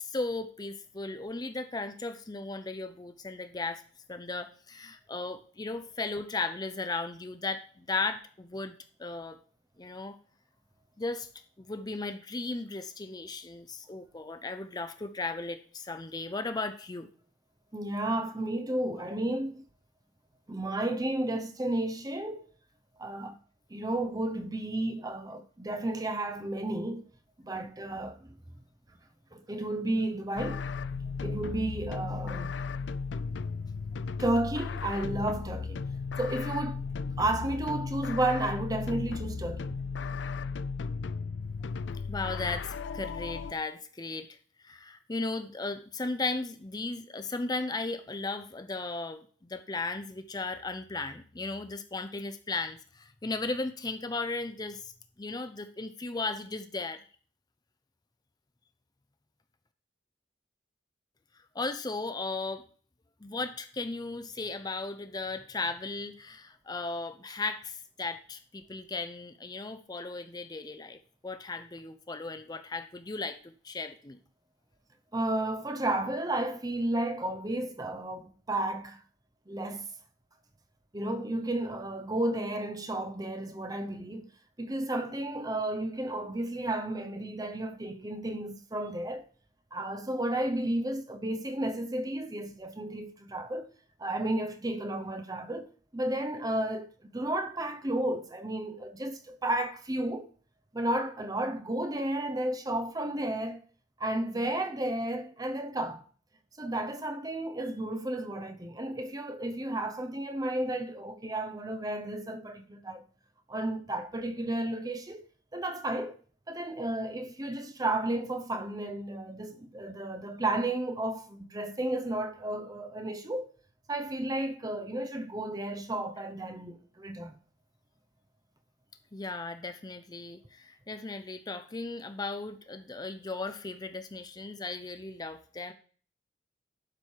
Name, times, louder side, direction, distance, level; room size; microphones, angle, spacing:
voice 1, 0.0-3.8 4.1-8.7 9.0-9.4 9.8-10.2 11.0-11.3 11.6-17.1 42.1-44.3 44.6-54.9 55.2-57.0 61.5-62.6 63.2-74.2 129.1-135.7, left 3 dB, 20° left, 0.6 m, -36 dB
voice 2, 17.7-19.6 20.5-22.5 23.0-23.4 23.7-27.0 27.4-28.3 29.3-30.6 31.2-32.5 34.2-35.8 36.2-36.9 37.2-39.8 75.1-79.0 79.5-79.8 80.9-84.3 84.6-89.3 89.7-93.7 94.0-100.3 100.7-103.6 104.0-106.0 106.6-113.0 113.5-115.3 115.5-116.1 116.5-123.5 123.9-127.4, right 1 dB, 20° right, 0.8 m, -32 dB
sound 1, 30.4-43.5, left 5 dB, 75° left, 0.5 m, -35 dB
11.5 x 5.1 x 4.7 m
head